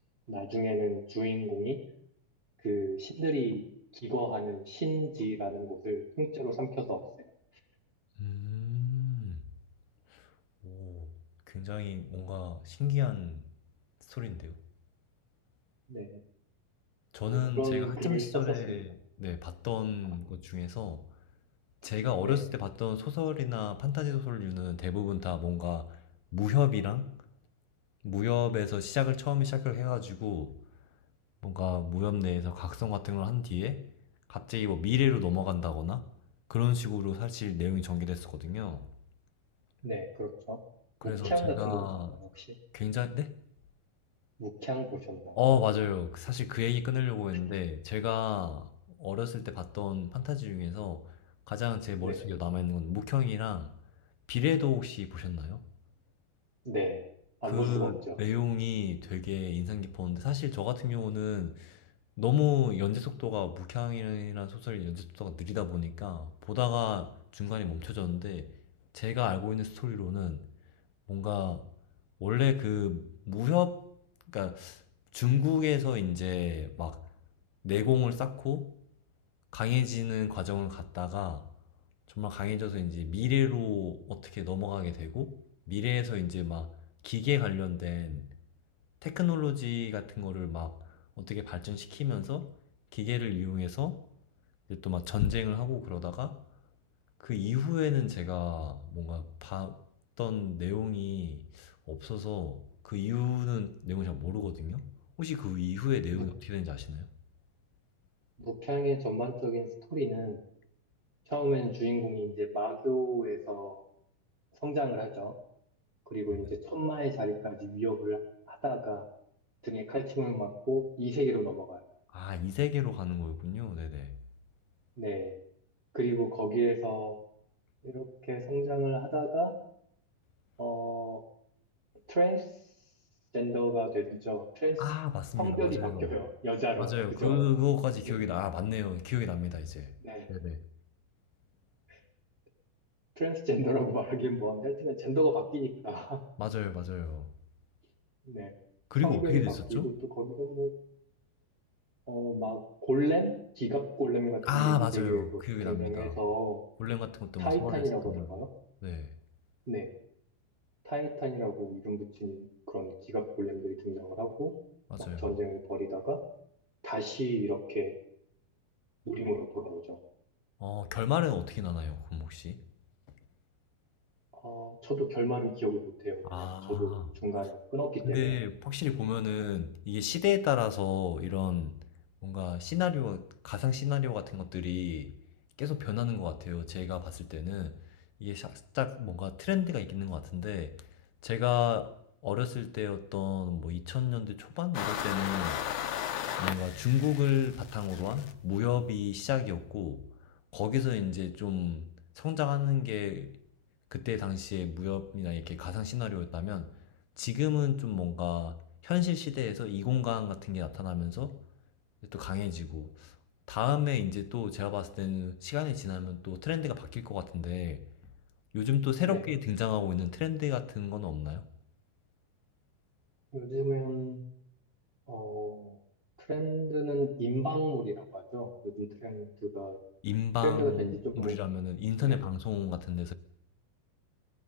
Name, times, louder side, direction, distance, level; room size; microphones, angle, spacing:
voice 1, 0.3-1.8 2.6-3.6 4.0-7.0 15.9-16.2 17.3-18.8 22.2-22.4 39.8-40.6 41.0-41.9 42.2-42.5 44.4-45.4 52.0-52.2 56.6-57.0 57.4-58.1 106.1-106.2 108.4-110.4 111.3-113.8 114.6-115.3 116.1-118.2 118.5-119.0 119.6-121.8 125.0-125.4 125.9-127.1 127.8-129.5 130.6-131.2 132.1-132.5 133.3-134.8 135.4-137.4 140.0-140.3 141.9-142.0 143.2-146.2 148.3-148.5 149.0-150.7 152.1-156.6 157.4-158.5 159.7-159.9 160.8-164.5 165.0-166.2 166.8-167.9 169.0-170.0 174.3-177.0 177.2-178.3 219.1-219.2 223.3-224.2 225.1-225.8 226.2-228.5 228.8-229.8 230.4-231.3 232.0-232.2, equal, 30° right, 1.1 m, -32 dB
voice 2, 8.2-9.4 10.1-10.3 10.6-11.1 11.5-13.5 14.1-14.6 17.1-18.9 19.2-21.0 21.8-26.0 26.3-27.2 28.0-30.6 31.4-33.9 34.3-36.1 36.5-38.9 41.0-42.2 42.7-43.4 45.4-51.1 51.5-53.7 54.3-55.6 57.4-61.8 62.2-68.5 68.9-70.5 71.1-71.6 72.2-73.8 74.3-74.8 75.1-77.0 77.6-78.8 79.5-81.5 82.2-86.7 87.0-88.3 89.0-90.8 91.2-92.5 92.9-94.1 94.7-96.4 97.2-99.8 100.2-107.1 122.1-124.2 134.8-136.1 136.8-139.9 140.3-140.6 146.4-147.3 148.9-149.9 154.5-156.2 156.8-158.3 158.8-159.1 164.9-165.3 170.6-172.6 176.3-177.0 178.1-181.8 182.2-185.1 185.6-187.8 188.2-190.9 191.2-192.0 192.2-195.7 196.4-200.1 200.5-201.9 202.2-203.4 203.9-206.8 207.2-208.6 208.8-211.5 212.0-213.1 213.5-217.9 218.5-221.5 230.0-233.1, left 11 dB, 85° left, 2.7 m, -32 dB
sound 1, 194.7-199.3, left 10 dB, 70° left, 2.4 m, -37 dB
23.5 x 21.0 x 5.7 m
omnidirectional pair, 3.9 m